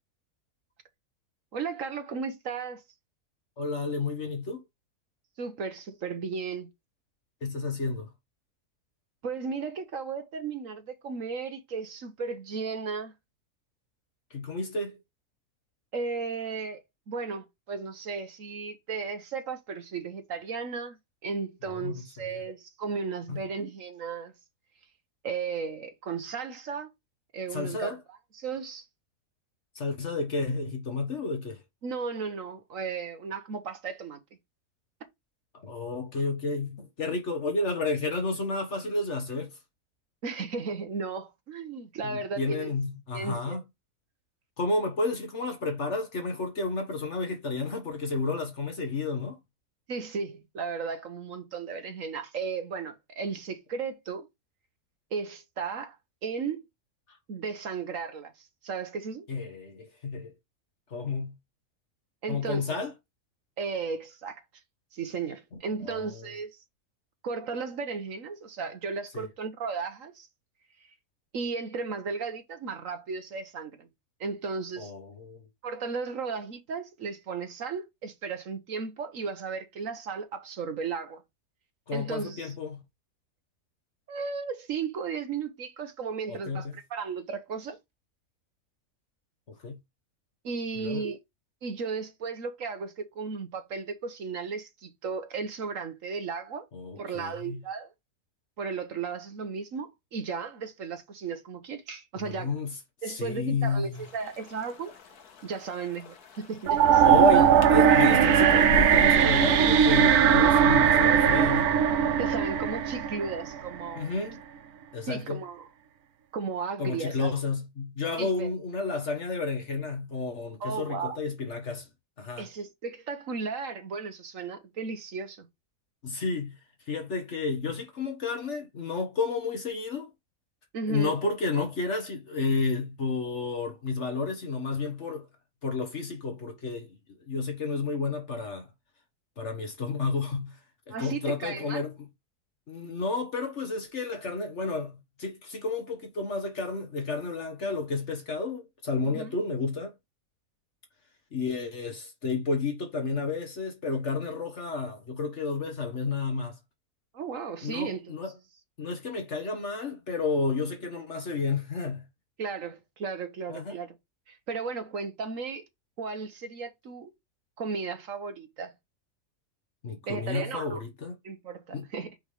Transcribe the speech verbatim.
Hola Carlos, ¿cómo estás? Hola, Ale, muy bien. ¿Y tú? Súper, súper bien. ¿Qué estás haciendo? Pues mira que acabo de terminar de comer y que súper llena. ¿Qué comiste? Eh, bueno, pues no sé si te sepas, pero soy vegetariana, No, no sabía. entonces comí unas berenjenas eh, con salsa, eh, unos ¿Salsa? garbanzos. ¿Salsa de qué? ¿De jitomate o de qué? No, no, no, eh, una como pasta de tomate. Ok, ok. Qué rico. Oye, las berenjenas no son nada fáciles de hacer. No, la verdad tienen Tienen, ciencia. ajá. ¿Cómo me puedes decir cómo las preparas? Qué mejor que una persona vegetariana porque seguro las come seguido, ¿no? Sí, sí, la verdad, como un montón de berenjena. Eh, bueno, el secreto está en desangrarlas. ¿Sabes qué es eso? Eh, ¿Cómo? ¿Cómo con Entonces, sal? eh, exacto, sí, señor. Oh, Entonces, cortas las berenjenas, o sea, yo las sí. corto en rodajas y entre más delgaditas, más rápido se desangran. Entonces, Oh, cortas las rodajitas, les pones sal, esperas un tiempo y vas a ver que la sal absorbe el agua. ¿cómo cuánto Entonces, tiempo? cinco o diez minuticos, como Ok, mientras vas ok. preparando otra cosa. Ok. ¿Y luego? Y, y yo después lo que hago es que con un papel de cocina les quito el sobrante del agua por Ok. lado y lado, por el otro lado haces lo mismo y ya después las cocinas como quieres. O sea, ya Mm, después de sí. quitarles esa, esa agua, ya saben mejor. Oh, y- ahí, ahí está el secreto. Ya no saben agrio que cocinan demasiado frías. Te saben como chicludas, como, Ujú, sí, exacto. como, como Como agrias, ¿sabes? chiclosas. Yo hago Sí, un- pero, una lasaña de berenjena con queso oh, ricota y wow. espinacas. Es Ajá. espectacular. Bueno, eso suena delicioso. Sí, fíjate que yo sí como carne, no como muy seguido. No Ujú. porque no quiera, si- eh, por mis valores, sino más bien por, por lo físico, porque yo sé que no es muy buena para, para mi estómago. Co- ¿Así te Trato de cae mal? comer. No, pero pues es que la carne, bueno, sí, sí como un poquito más de carne, de carne blanca, lo que es pescado, salmón y Ujú. atún, me gusta. Y este, y pollito también a veces, pero carne roja, yo creo que dos veces al mes nada más. Oh, wow, sí, No, no, entonces. no es que me caiga mal, pero yo sé que no me hace bien. Claro, claro, claro, Ajá. claro. Pero bueno, cuéntame cuál sería tu comida favorita. Mi comida ¿Vegetariana o no? favorita. No importa.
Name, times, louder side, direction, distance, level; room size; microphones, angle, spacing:
voice 1, 1.5-2.8 5.4-6.7 9.2-13.1 15.9-16.8 17.1-21.0 21.2-24.3 25.2-26.9 27.3-28.0 28.3-28.8 31.8-34.2 40.2-42.7 43.1-43.6 49.9-54.3 55.1-56.0 56.2-56.6 57.3-59.3 62.2-62.8 63.6-64.4 64.9-66.6 67.2-70.3 71.3-73.9 74.2-74.9 75.6-81.2 81.9-82.5 84.1-87.8 90.4-91.2 91.6-96.7 97.0-97.9 98.6-102.5 103.0-104.9 105.4-107.5 109.5-109.7 112.2-114.1 115.1-115.7 116.3-117.3 118.2-118.5 120.6-121.2 122.4-125.5 130.7-131.1 140.9-141.8 149.0-149.4 157.1-158.1 162.4-164.0 164.3-165.7 166.0-167.1 167.6-168.7 170.0-170.8 171.2-172.1, right 5 dB, 60° right, 1.4 m, -35 dB
voice 2, 3.6-4.6 7.4-8.1 14.3-15.0 21.7-22.0 23.3-23.4 27.5-28.0 29.7-31.6 35.6-39.6 42.0-43.6 44.6-49.4 59.3-60.3 60.9-61.3 62.3-62.9 65.8-66.3 69.1-69.3 74.8-75.4 81.9-82.8 86.3-86.6 89.5-89.8 90.7-91.0 96.7-97.6 102.2-102.7 103.1-104.1 107.0-111.7 114.0-114.4 114.9-115.4 116.8-121.9 122.2-122.5 126.0-126.6 126.9-130.1 130.8-135.3 135.6-137.0 137.3-138.7 139.4-140.6 140.9-142.1 142.7-149.9 151.3-156.6 157.6-158.3 158.8-162.1 163.5-163.8 169.8-171.2 171.7-171.8, left 3 dB, 50° left, 1.5 m, -31 dB
sound 1, 103.9-109.2, left 2 dB, 90° left, 1.7 m, -39 dB
sound 2, 106.7-113.8, right 8 dB, 80° right, 1.3 m, -20 dB
5.4 x 3.6 x 4.8 m
omnidirectional pair, 1.6 m